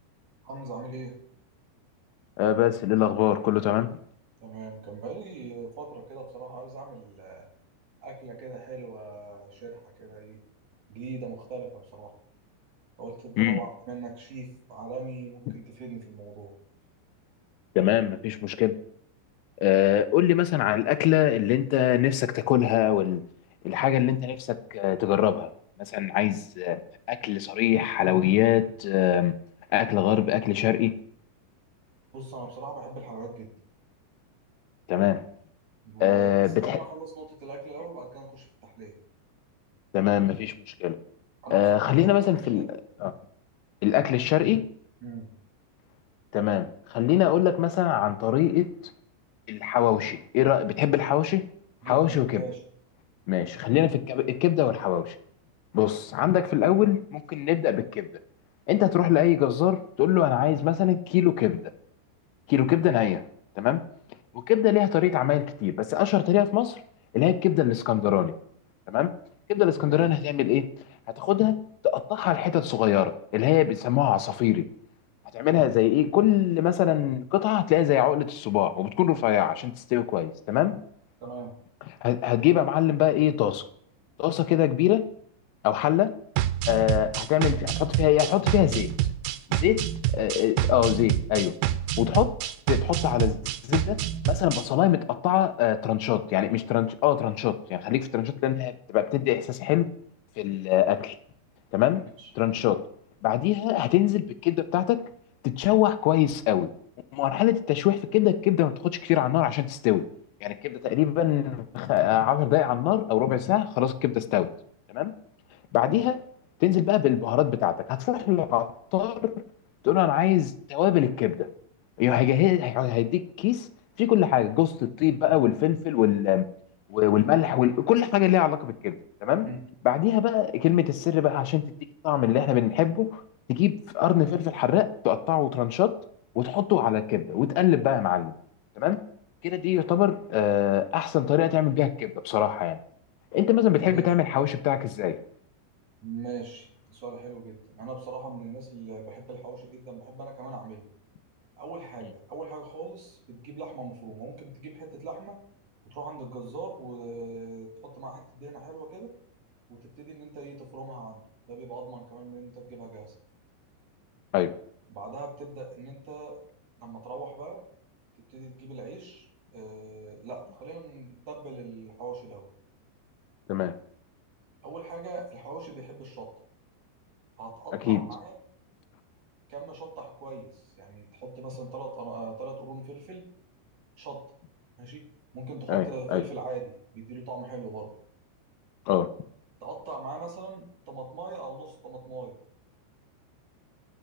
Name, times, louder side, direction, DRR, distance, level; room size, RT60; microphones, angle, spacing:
voice 1, 0.4-1.2 4.4-7.5 8.0-10.4 10.9-12.1 13.0-16.5 32.1-33.5 35.8-38.9 41.4-42.6 45.0-45.3 51.8-52.6 69.8-70.0 81.2-81.6 102.2-102.3 115.9-116.0 129.4-129.6 143.8-144.1 146.0-150.8 151.6-155.4 155.8-159.1 159.7-161.2 161.5-163.1 164.9-166.4 166.8-167.6 168.3-169.3 169.5-172.4 174.6-176.3 177.4-178.4 179.5-183.2 184.0-184.2 184.8-185.0 185.3-187.9 189.6-192.4, right 3 dB, 55° right, 1 dB, 2.4 m, -40 dB
voice 2, 2.4-3.9 13.4-13.6 17.8-18.7 19.6-23.2 23.6-25.5 25.8-26.8 27.1-29.3 29.7-30.9 34.9-35.2 36.0-36.8 39.9-41.0 41.5-42.7 43.0-43.1 43.8-44.7 46.3-48.7 49.5-51.5 51.9-52.4 53.3-55.2 55.7-58.1 58.7-61.6 62.5-63.2 63.6-63.8 64.5-66.8 67.1-68.3 68.9-69.1 69.5-70.7 71.2-71.6 71.8-74.7 75.3-80.8 82.0-83.6 84.2-85.1 85.6-86.1 86.7-88.9 89.5-89.9 90.1-91.5 92.0-93.4 93.7-94.0 94.3-99.9 100.4-101.2 101.7-102.0 102.4-102.8 103.2-105.0 105.4-106.7 107.1-110.0 110.4-114.5 114.9-115.1 115.7-116.2 116.6-119.3 119.8-121.5 122.0-123.7 124.0-126.5 126.9-129.0 129.2-129.5 129.9-131.6 132.0-133.2 133.5-135.9 136.4-138.3 138.8-139.0 139.4-142.8 143.3-145.2 164.3-164.5 173.5-173.7 177.9-178.0 185.7-186.2 188.9-189.1, left 13 dB, 80° left, 9 dB, 2.6 m, -23 dB
sound 1, 86.4-94.7, right 13 dB, 85° right, 3.1 m, -27 dB
12.0 x 6.0 x 5.9 m, 0.62 s
omnidirectional pair, 5.5 m